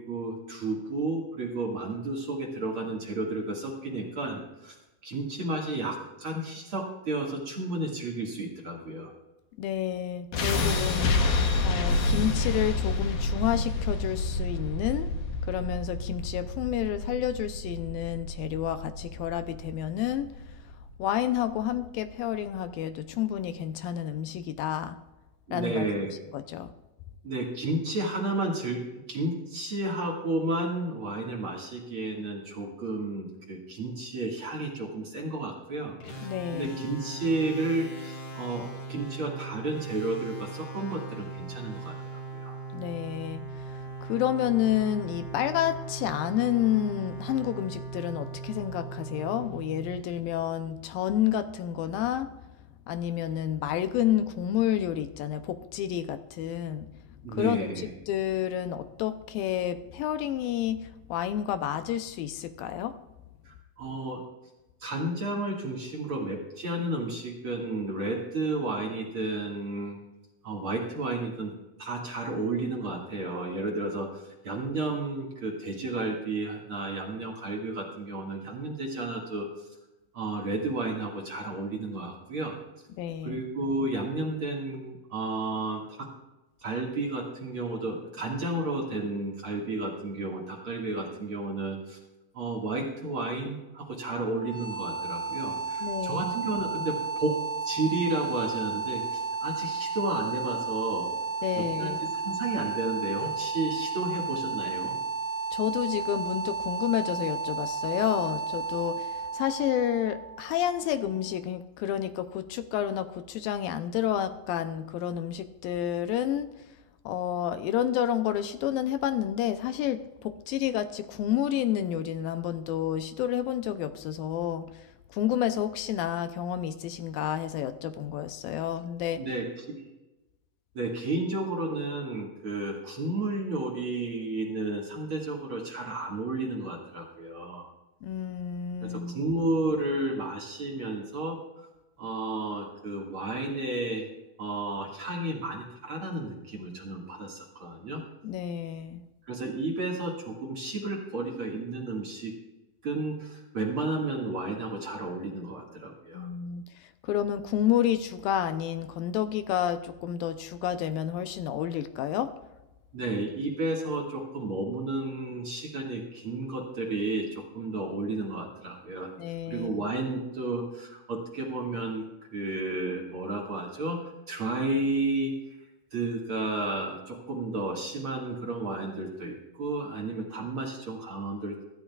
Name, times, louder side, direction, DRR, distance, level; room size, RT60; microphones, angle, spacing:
voice 1, 0.0-4.8 5.0-9.1 25.5-26.1 27.2-42.5 57.2-57.9 63.4-64.2 64.8-70.0 70.4-71.5 71.8-79.7 80.1-82.6 83.2-86.1 86.6-92.0 92.3-97.4 97.6-101.1 101.5-105.0 129.2-129.8 130.7-137.7 138.8-141.4 142.0-144.1 144.4-148.0 149.3-152.3 152.8-156.3 162.9-169.1 169.5-172.0 172.3-175.4 175.9-181.6, right 2 dB, 45° right, -2 dB, 2.2 m, -32 dB
voice 2, 9.6-11.1 11.6-15.1 15.5-20.3 21.0-25.0 25.5-25.9 26.3-26.7 36.2-36.7 42.7-43.6 44.0-52.3 52.9-56.9 57.3-62.9 83.0-83.4 95.8-96.3 101.4-102.0 105.5-116.5 117.1-124.7 125.1-129.2 138.0-139.2 148.2-149.0 156.1-162.3 169.2-169.7, left 11 dB, 80° left, 10 dB, 2.3 m, -30 dB
sound 1, 10.3-22.4, left 3 dB, 65° left, 2.5 m, -29 dB
sound 2, 36.0-50.6, right 3 dB, 45° left, 2.1 m, -40 dB
sound 3, 94.3-111.3, right 4 dB, ahead, 1.7 m, -33 dB
23.5 x 13.0 x 2.4 m, 1.0 s
omnidirectional pair, 4.3 m